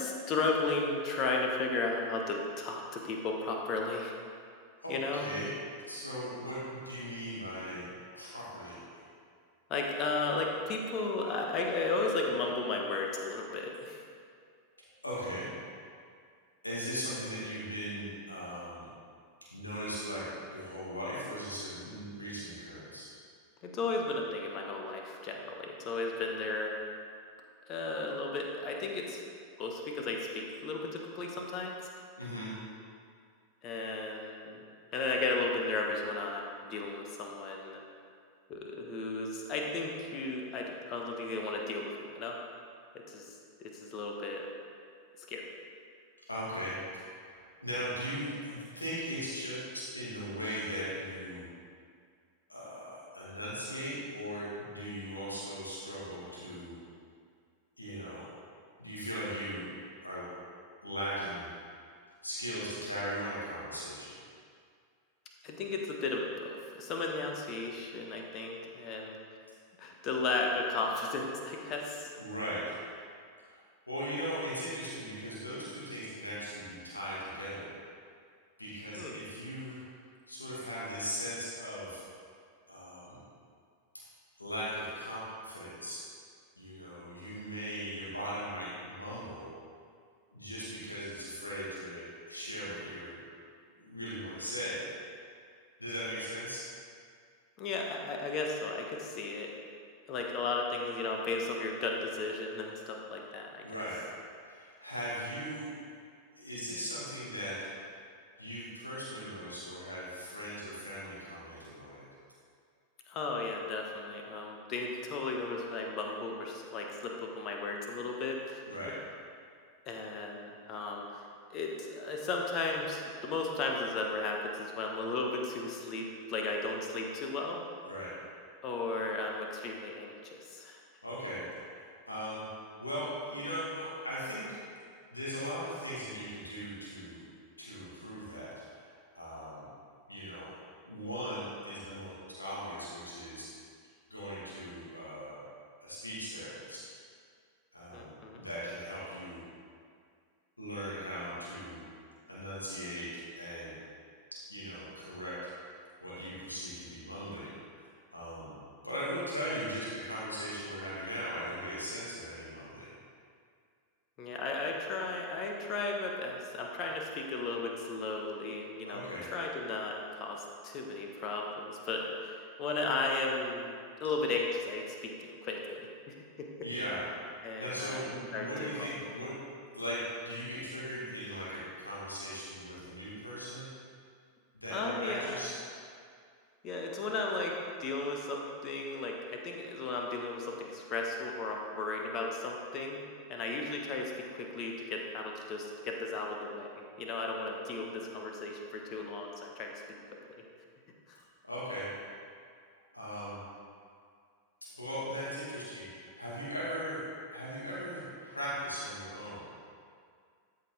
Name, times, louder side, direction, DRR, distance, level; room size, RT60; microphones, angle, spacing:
voice 1, 0.0-4.1 4.9-5.3 9.7-14.0 23.6-26.8 27.7-29.2 29.6-32.0 33.6-34.6 34.9-37.8 38.5-42.4 42.9-44.5 45.3-45.5 65.4-69.2 69.8-72.1 78.9-79.1 97.6-99.5 100.1-103.7 113.1-118.6 119.8-121.2 121.5-127.6 128.6-130.8 147.9-148.5 164.2-169.0 169.3-173.7 174.0-176.5 177.4-178.9 184.7-185.3 186.6-193.0 193.3-196.7 197.0-199.8 201.1-201.2, left 3 dB, 35° left, 1 dB, 1.3 m, -35 dB
voice 2, 4.8-5.5 5.9-6.6 6.8-9.0 15.0-15.5 16.6-18.9 19.5-23.1 32.2-32.5 46.3-46.7 47.2-51.4 52.5-56.8 57.8-58.3 58.8-59.7 60.0-60.3 60.8-61.5 62.2-64.2 72.2-72.8 73.4-73.6 73.9-77.7 78.6-79.8 80.3-82.0 82.7-83.2 84.4-86.0 86.6-89.5 90.3-93.2 93.7-94.9 95.8-96.6 103.6-104.0 104.5-105.7 106.4-107.7 108.4-112.0 118.7-118.9 127.9-128.1 131.0-131.4 131.7-132.4 132.8-134.6 135.1-137.2 137.6-139.7 140.1-140.5 140.8-143.5 144.1-145.4 145.8-146.8 147.7-149.4 150.6-151.8 152.3-153.8 154.3-155.5 156.0-157.5 157.8-158.6 158.8-162.9 168.8-169.3 176.6-177.0 177.6-179.3 179.7-180.0 180.2-183.7 184.5-185.5 201.4-201.9 202.9-203.4 204.7-207.0 207.3-209.5, equal, 80° left, -6 dB, 2.2 m, -39 dB
13.0 x 5.4 x 4.2 m, 2.2 s
figure-of-eight pair, 90°, 0 cm